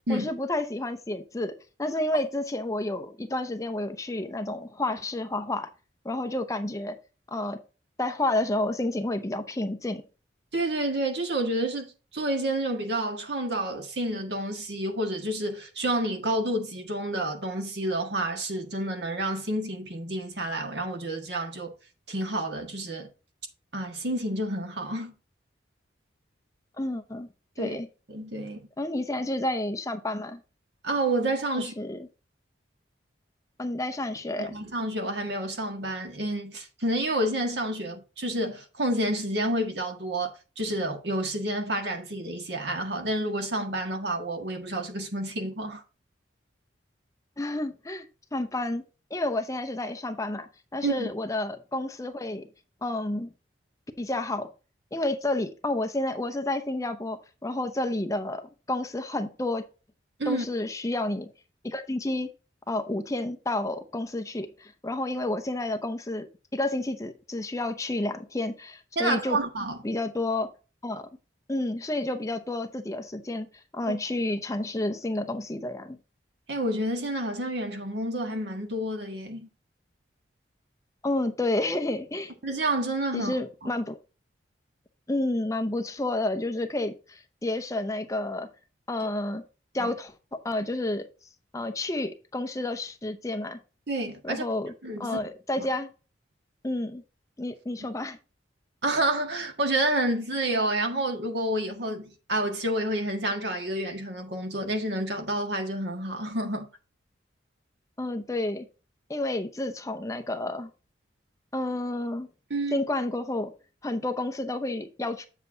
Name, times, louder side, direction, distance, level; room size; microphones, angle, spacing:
voice 1, 0.1-5.7 6.0-6.9 7.3-7.6 8.0-10.0 26.8-27.3 27.6-27.9 28.8-30.4 31.5-32.0 33.6-34.5 47.4-48.1 48.3-48.8 49.1-52.5 52.8-53.3 54.0-54.5 54.9-59.6 60.3-61.3 61.6-62.3 62.7-66.3 66.5-69.4 69.8-70.5 70.8-71.0 71.5-76.0 81.0-82.3 83.1-84.0 85.1-88.5 88.9-89.4 89.7-91.0 91.5-93.6 94.2-94.7 95.0-95.9 96.6-97.0 97.4-98.2 108.0-108.7 109.1-110.7 111.5-112.3 112.7-113.5 113.8-115.3, left 2 dB, 15° left, 0.6 m, -30 dB
voice 2, 10.5-21.7 22.1-23.1 23.7-25.1 27.6-27.8 28.1-28.6 30.8-31.7 34.4-45.8 50.8-51.1 60.2-60.5 68.9-69.8 73.9-74.0 76.5-79.5 82.4-83.3 89.8-89.9 93.9-94.4 94.8-95.2 95.6-95.7 98.8-106.7 112.5-112.8, right 1 dB, 60° right, 1.6 m, -29 dB
7.9 x 7.4 x 2.7 m
head